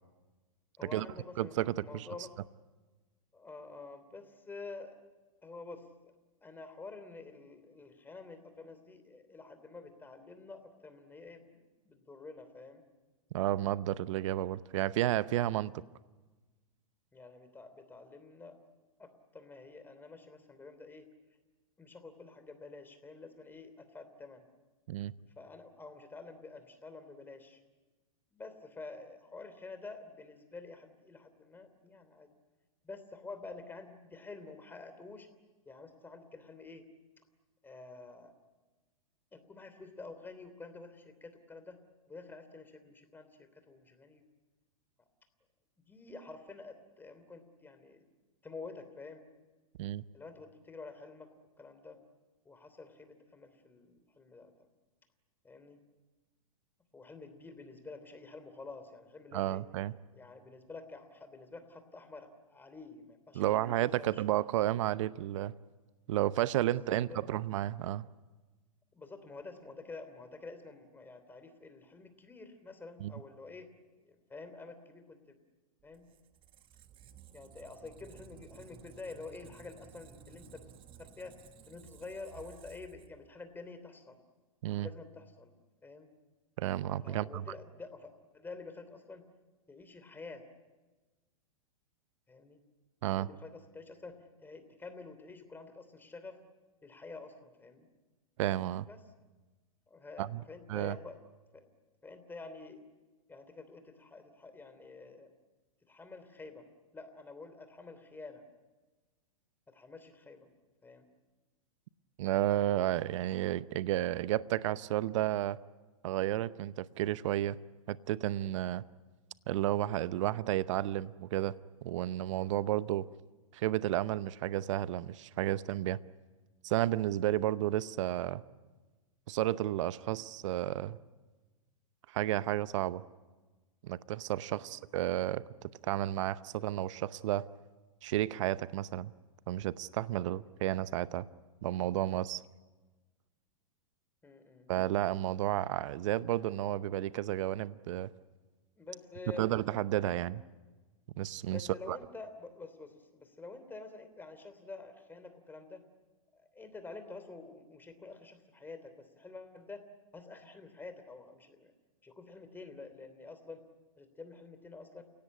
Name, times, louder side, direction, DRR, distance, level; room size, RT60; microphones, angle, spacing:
voice 1, 0.8-2.3 3.3-4.9 5.4-6.1 6.4-12.8 17.1-18.6 19.0-21.1 21.8-24.4 25.4-27.6 28.3-32.3 32.8-35.3 35.7-36.9 37.6-38.3 39.3-41.8 42.1-44.2 45.9-48.0 48.4-49.3 50.1-52.0 52.4-54.5 55.4-55.8 56.9-59.6 60.1-64.2 66.7-67.3 68.9-73.7 74.0-75.4 75.8-76.1 77.3-80.7 81.0-81.4 81.7-84.2 84.8-85.5 85.8-86.1 87.0-89.2 89.7-90.4 92.3-92.6 93.2-96.4 96.8-97.9 98.8-99.0 99.9-101.2 101.5-101.7 102.0-102.9 103.3-105.3 105.9-106.7 106.9-108.4 109.7-110.5 110.8-111.1 130.0-130.2 134.6-134.9 144.2-144.7 148.8-149.4 150.0-150.1 151.4-155.8 156.3-159.9 160.1-161.7 162.0-163.6 164.0-165.0, left 3 dB, 10° left, 9 dB, 3.1 m, -49 dB
voice 2, 1.4-2.1 13.3-15.8 24.9-25.1 49.8-50.0 59.3-59.9 63.3-65.5 66.1-68.0 73.0-73.1 84.6-84.9 86.6-87.4 93.0-93.3 98.4-98.9 100.2-100.4 100.7-101.0 112.2-115.6 116.0-117.6 117.9-118.8 119.5-121.5 121.8-123.1 123.5-126.0 126.6-128.4 129.3-131.0 132.1-133.0 133.8-135.4 135.8-137.5 138.0-139.1 139.5-141.2 141.6-142.4 144.7-148.1 149.4-150.4 151.2-152.0, right 14 dB, 60° right, 18 dB, 0.8 m, -32 dB
Squeak, 75.8-83.6, right 9 dB, 30° right, 1.5 m, -56 dB
29.5 x 17.5 x 9.7 m, 1.2 s
hypercardioid pair, 110°, 18 cm